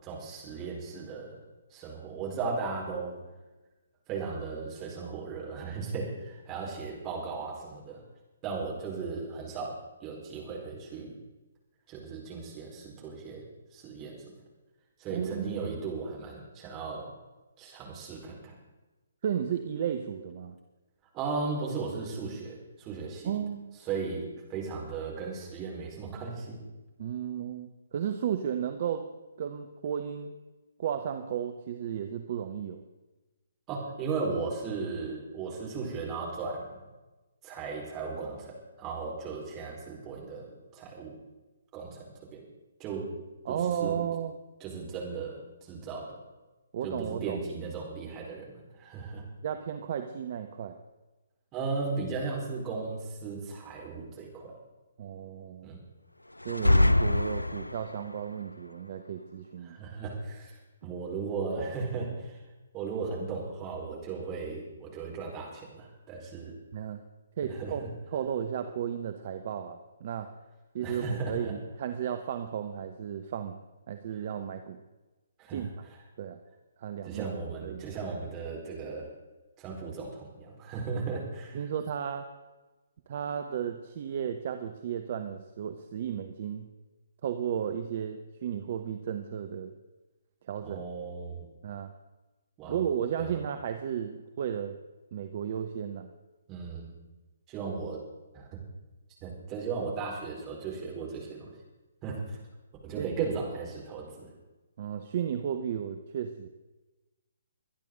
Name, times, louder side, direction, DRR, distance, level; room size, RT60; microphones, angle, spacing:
voice 1, 0.0-1.4 1.7-3.2 4.1-8.0 8.4-11.1 11.9-13.4 13.7-14.3 15.0-17.1 17.6-18.5 21.1-23.3 23.8-26.6 33.7-36.8 37.4-41.1 41.7-42.0 42.3-42.4 42.8-43.1 43.5-44.0 44.6-46.2 46.8-49.2 51.5-54.6 55.6-55.8 59.6-62.4 62.7-66.5 67.4-67.9 70.8-71.5 75.4-75.6 77.0-79.1 79.6-81.6 90.6-91.5 92.6-92.8 93.2-93.4 96.5-96.9 97.5-98.0 98.3-98.5 99.2-101.5 102.0-102.4 102.8-104.3, right 4 dB, 20° right, -2 dB, 4.7 m, -36 dB
voice 2, 15.1-15.6 19.2-20.6 23.2-23.8 27.0-29.1 29.4-30.3 30.8-32.8 43.4-44.3 46.7-47.4 49.4-50.8 55.0-55.8 56.4-59.8 66.7-67.0 67.4-67.8 68.1-70.3 70.7-73.6 73.9-74.8 75.5-75.7 76.2-76.4 76.8-77.3 77.6-77.8 81.5-82.3 83.1-86.7 87.2-89.7 90.5-90.8 91.6-91.9 92.7-94.8 95.1-96.1 103.0-103.3 104.8-106.5, right 8 dB, 40° right, 8 dB, 0.9 m, -34 dB
sound 1, 56.4-58.1, left 1 dB, 85° left, 0.4 m, -24 dB
24.0 x 10.5 x 3.9 m, 1.1 s
figure-of-eight pair, 130°, 0 cm